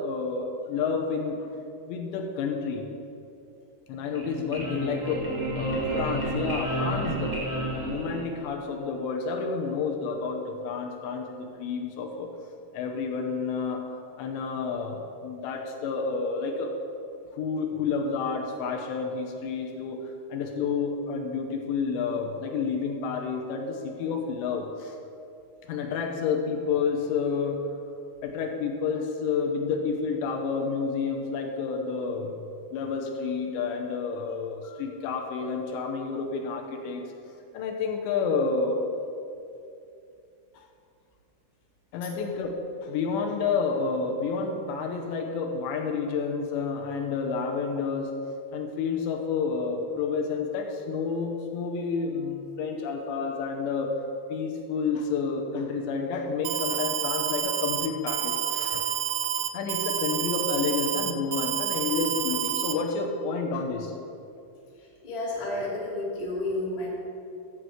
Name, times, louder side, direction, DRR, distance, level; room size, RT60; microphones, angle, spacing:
voice 1, 0.0-1.4 1.9-2.9 3.9-5.3 5.6-12.3 12.7-13.8 14.2-16.7 17.3-24.9 25.7-27.7 28.2-32.4 32.7-37.0 37.5-38.9 40.5-40.6 41.9-48.2 48.5-53.9 54.3-58.8 59.5-64.0, left 5 dB, 80° left, 2 dB, 2.9 m, -30 dB
sound 1, 4.0-8.7, right 1 dB, 30° right, 0.3 m, -31 dB
Alarm, 56.4-62.7, right 10 dB, 85° right, 2.8 m, -29 dB
voice 2, 65.0-66.9, left 2 dB, 25° left, -4 dB, 0.8 m, -31 dB
12.5 x 4.6 x 8.0 m, 2.6 s
omnidirectional pair, 5.4 m